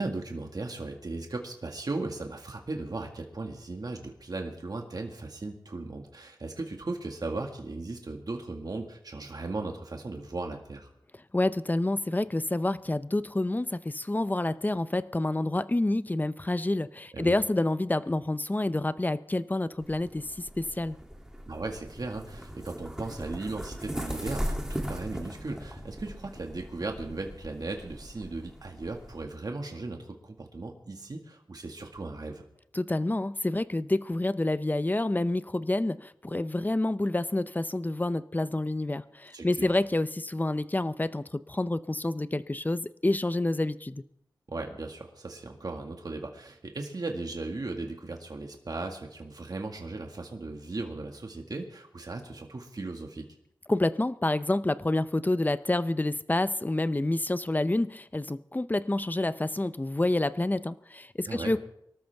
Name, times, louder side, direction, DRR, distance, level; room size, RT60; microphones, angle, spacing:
voice 1, 0.0-10.9 17.1-17.3 21.5-32.4 39.3-39.7 44.5-53.3 61.3-61.6, right 3 dB, 55° right, 2 dB, 1.9 m, -37 dB
voice 2, 11.3-21.0 32.7-44.0 53.7-61.6, left 2 dB, 20° left, 14 dB, 0.6 m, -28 dB
sound 1, 19.8-29.2, equal, 5° right, 2.8 m, -39 dB
24.0 x 13.0 x 3.5 m, 0.74 s
wide cardioid pair, 75°, 8 cm